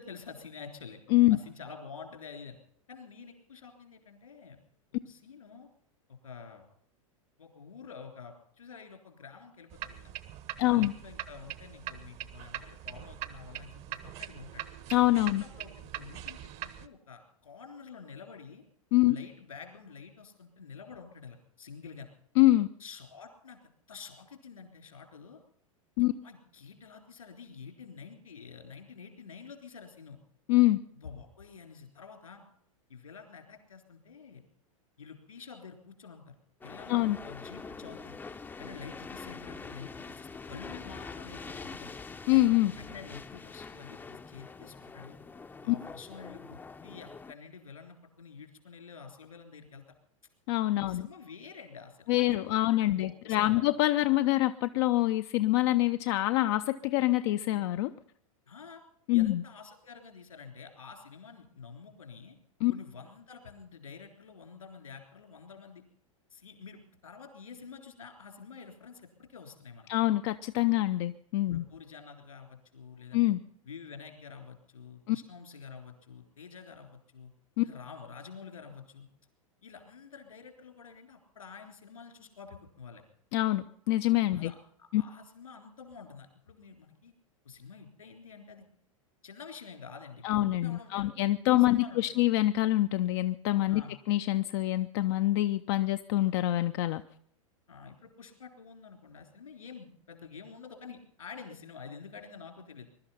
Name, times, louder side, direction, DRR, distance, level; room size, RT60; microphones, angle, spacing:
voice 1, 0.0-1.0 1.3-2.6 2.9-4.6 5.0-5.7 6.2-6.6 7.4-10.1 10.6-14.6 15.3-18.6 19.1-22.1 22.8-23.6 23.9-25.4 26.2-30.2 31.0-32.4 32.9-34.4 35.0-36.3 36.6-38.2 38.6-42.0 42.7-45.2 45.6-49.9 50.8-53.7 58.5-58.8 59.1-62.4 62.7-65.8 66.3-69.9 71.5-73.4 73.6-77.3 77.6-79.1 79.6-83.0 84.3-87.1 87.5-88.7 89.2-91.1 91.5-92.0 93.7-94.0 97.7-102.9, left 5 dB, 80° left, 4 dB, 3.5 m, -48 dB
sound 1, 9.7-16.9, right 11 dB, 35° right, 1.0 m, -42 dB
voice 2, 10.6-10.9 14.9-15.4 18.9-19.2 22.4-22.7 26.0-26.1 30.5-30.8 36.9-37.2 42.3-42.7 45.7-45.8 50.5-51.1 52.1-57.9 59.1-59.4 62.6-62.7 69.9-71.6 73.1-73.4 75.1-75.2 77.6-77.7 83.3-84.5 84.9-85.0 90.2-93.8 94.1-97.0, left 16 dB, 50° left, 9 dB, 0.6 m, -25 dB
sound 2, 36.6-47.3, left 4 dB, 10° left, 0.6 m, -45 dB
21.5 x 12.0 x 5.5 m, 0.67 s
figure-of-eight pair, 95°, 18 cm